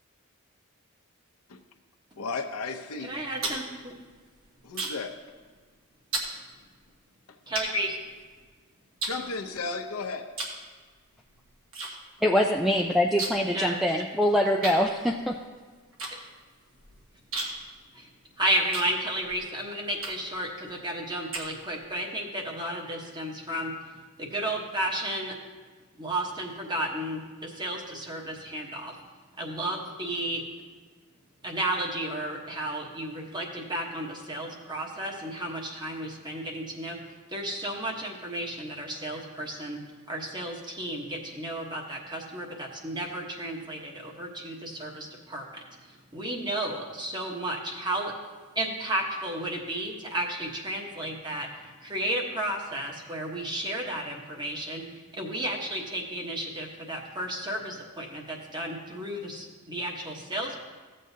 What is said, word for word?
Well, I, I think... Can I add something? Who's that? Kelly Reed. Jump in, Sally. Go ahead. It wasn't me, but I do plan to jump in. We'll let her go. Hi, everyone. Kelly Reese. I'm going to make this short because I've got to jump really quick. But I think that a lot of this stems from the good old-fashioned, lost and forgotten, the sales to service handoff. I love the analogy or how you reflected back on the sales process and how much time we spend getting to know. There's so much information that our salesperson, our sales team get to know about that customer, but that's never translated over to the service department. We know so much. How impactful would it be to actually translate that, create a process where we share that information and we actually take the initiative for that first service appointment that's done through the, the actual sales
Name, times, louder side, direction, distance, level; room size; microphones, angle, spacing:
voice 1, 2.2-3.2 4.6-5.2 9.0-10.3, left 4 dB, 80° left, 0.8 m, -34 dB
voice 2, 3.0-3.9 7.5-8.0 13.5-13.8 17.9-18.1 18.4-23.9 24.2-25.4 26.0-29.0 29.4-30.4 31.4-39.8 40.1-48.1 48.6-60.7, right 1 dB, 20° right, 1.1 m, -33 dB
sound 1, 3.1-5.2 5.4-5.7 6.1-6.4 7.0-7.1 7.6-8.5 9.0-9.9 10.3-10.6 10.9-11.9 12.2-12.3 12.5-13.6 13.8-13.9 14.6-19.4 20.0-20.4 20.9-22.0, right 2 dB, 65° right, 1.4 m, -35 dB
voice 3, 12.2-15.3, equal, ahead, 0.3 m, -24 dB
15.0 x 7.6 x 2.8 m
head